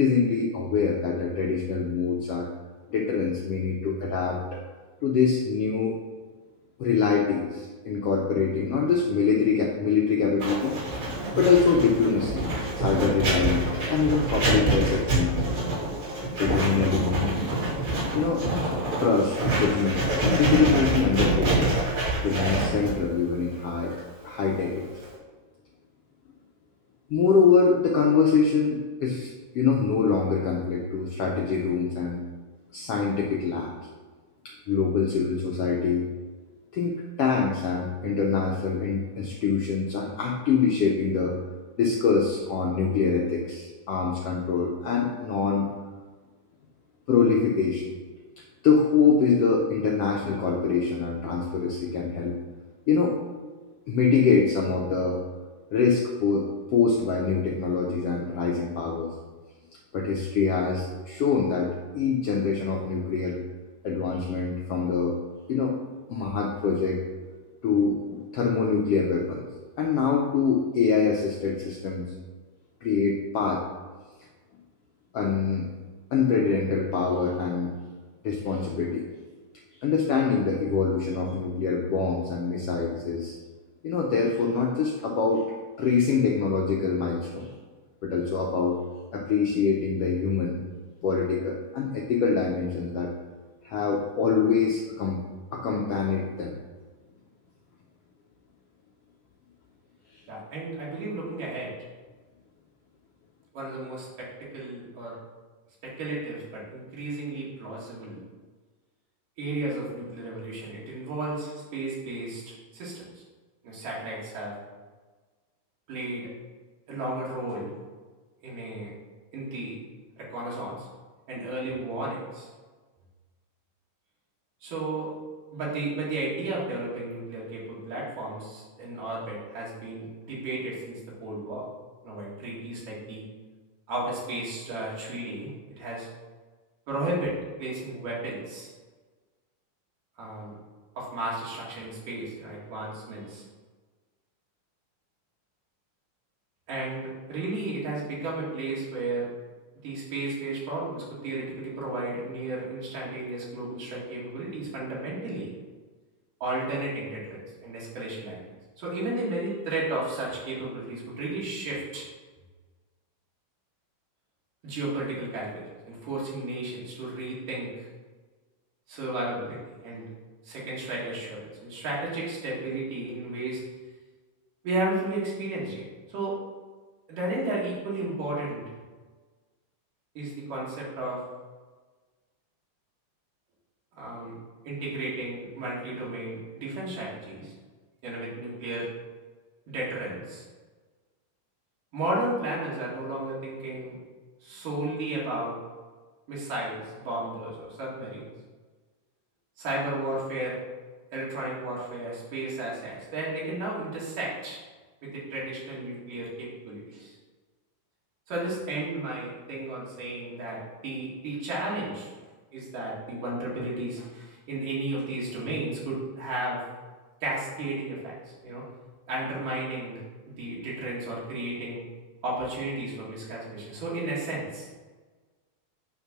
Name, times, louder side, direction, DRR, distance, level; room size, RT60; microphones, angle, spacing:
voice 1, 0.0-2.5 2.9-4.6 5.0-6.0 6.8-10.7 11.4-12.4 12.8-15.7 16.4-17.3 18.1-18.4 19.0-21.7 22.2-24.0 24.2-24.9 27.1-32.2 32.7-33.7 34.4-36.1 36.7-41.3 41.8-45.7 47.1-47.9 48.6-52.4 52.9-53.1 53.9-55.2 55.7-59.1 59.9-63.4 63.8-65.2 65.5-65.8 66.1-67.0 67.6-69.4 69.8-72.0 72.8-73.6 75.1-75.7 76.1-77.7 78.2-79.0 79.8-83.4 83.8-85.4 85.8-87.5 88.0-88.8 89.1-90.6 91.0-93.1 93.6-95.2 95.5-96.5, left 5 dB, 80° left, -1 dB, 1.3 m, -24 dB
Writing, 10.4-25.1, right 2 dB, 40° right, 3.2 m, -26 dB
voice 2, 100.3-101.7 103.5-105.2 105.8-108.2 109.4-113.2 113.6-114.6 115.9-116.3 116.9-117.7 118.4-118.9 119.3-119.8 120.2-120.9 121.3-122.5 124.6-125.1 125.5-131.6 132.0-133.3 133.9-136.1 136.9-138.7 140.2-140.6 141.0-143.5 146.7-149.3 149.8-155.5 156.4-158.4 158.8-162.1 164.6-167.9 168.9-170.1 170.4-173.6 174.6-176.4 177.1-178.6 180.2-181.2 183.9-184.4 184.7-187.5 188.0-188.9 189.7-190.5 191.9-194.0 194.4-195.6 196.3-198.3 199.6-200.6 201.1-204.6 205.0-207.2 208.3-212.1 212.5-216.6 217.2-218.6 219.1-220.0 220.4-221.8 222.2-224.7, right 2 dB, 80° right, -5 dB, 3.5 m, -33 dB
9.6 x 3.6 x 6.0 m, 1.4 s
omnidirectional pair, 3.7 m